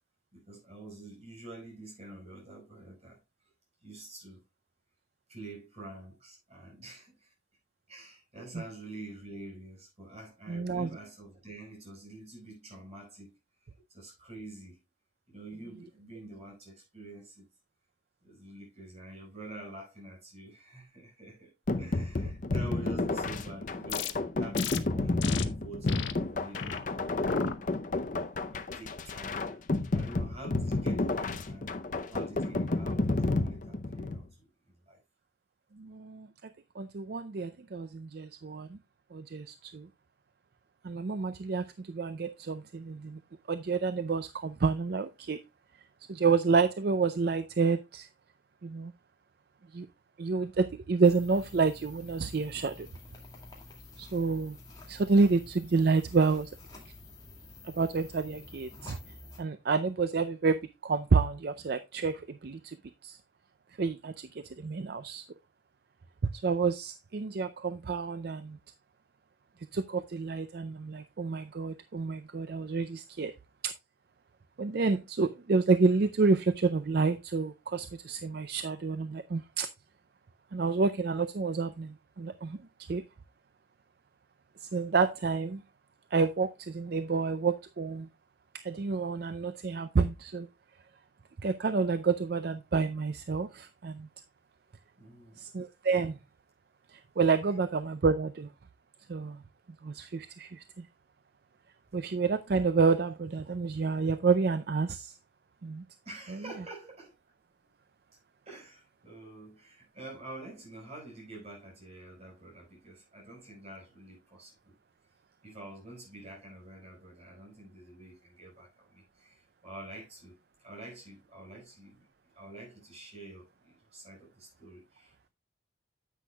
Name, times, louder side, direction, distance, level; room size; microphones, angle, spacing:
voice 1, 0.3-3.5 3.8-4.4 5.3-7.3 7.9-14.8 15.3-17.4 18.2-26.9 27.2-27.5 28.3-29.4 29.9-31.7 32.1-35.0 95.0-95.5 97.5-97.6 106.0-107.2 108.4-114.7 115.4-122.1 122.3-125.3, right 2 dB, 35° right, 4.8 m, -47 dB
voice 2, 10.5-10.9 35.8-36.3 36.8-38.8 39.1-39.9 40.8-43.2 43.5-45.4 46.1-48.1 48.6-48.9 49.7-49.9 50.2-52.9 54.0-54.6 54.9-56.5 57.6-59.0 59.4-62.8 63.0-63.2 63.8-65.3 66.4-68.6 69.7-73.3 73.6-73.7 74.6-79.7 80.5-83.0 84.6-85.6 86.1-88.1 88.5-90.5 91.4-94.1 95.4-96.2 96.9-98.5 99.1-99.4 99.8-100.9 101.9-105.1 105.6-105.8, right 4 dB, 55° right, 0.4 m, -29 dB
sound 1, 21.7-34.2, left 2 dB, 45° left, 0.6 m, -31 dB
sound 2, 23.9-24.1 24.5-24.8 25.2-25.4 25.9-26.1 26.5-26.8 27.2-27.6 28.1-28.4, left 9 dB, 75° left, 0.9 m, -36 dB
sound 3, 51.0-59.4, left 2 dB, 20° left, 2.2 m, -50 dB
10.0 x 8.1 x 2.3 m
head